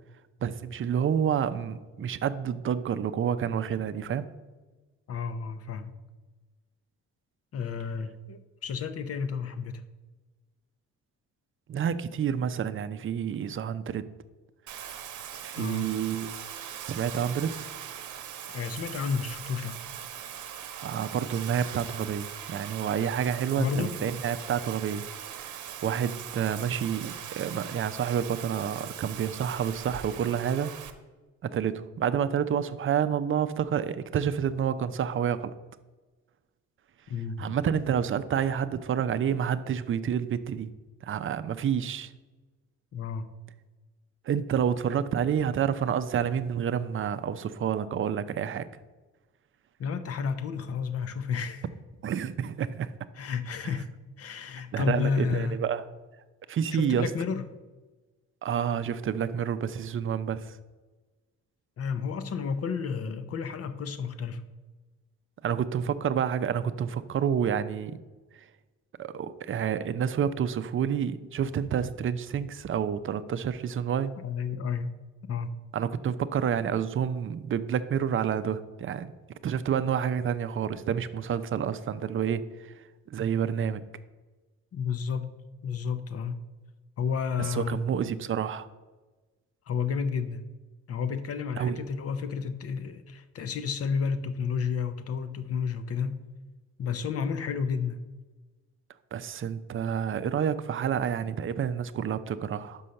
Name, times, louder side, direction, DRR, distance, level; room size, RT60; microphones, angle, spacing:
voice 1, 0.4-4.3 11.7-14.1 14.7-14.8 15.4-16.3 16.9-17.5 20.8-25.0 25.4-30.7 31.4-35.5 37.4-40.7 41.0-42.1 44.2-48.7 52.0-52.9 54.7-55.8 56.5-57.1 58.4-60.6 65.4-68.0 68.3-68.4 69.0-74.1 75.7-79.1 79.4-82.7 83.1-83.8 87.4-88.7 91.6-91.8 99.1-102.8, right 8 dB, 45° right, 13 dB, 0.5 m, -29 dB
voice 2, 5.1-5.9 7.5-9.8 15.5-15.9 18.5-19.7 23.6-24.0 37.1-37.5 42.9-43.3 49.8-51.6 53.2-53.9 54.2-55.6 56.7-57.5 61.8-64.4 74.2-74.9 75.3-75.5 84.7-85.3 85.6-86.4 87.0-87.8 89.7-90.4 90.9-96.2 96.8-98.0, left 6 dB, 50° left, 10 dB, 0.7 m, -31 dB
Bathtub (filling or washing), 14.7-30.9, right 9 dB, 75° right, 0.8 m, -41 dB
5.6 x 5.4 x 6.4 m, 1.2 s
cardioid pair, 90°, 30 cm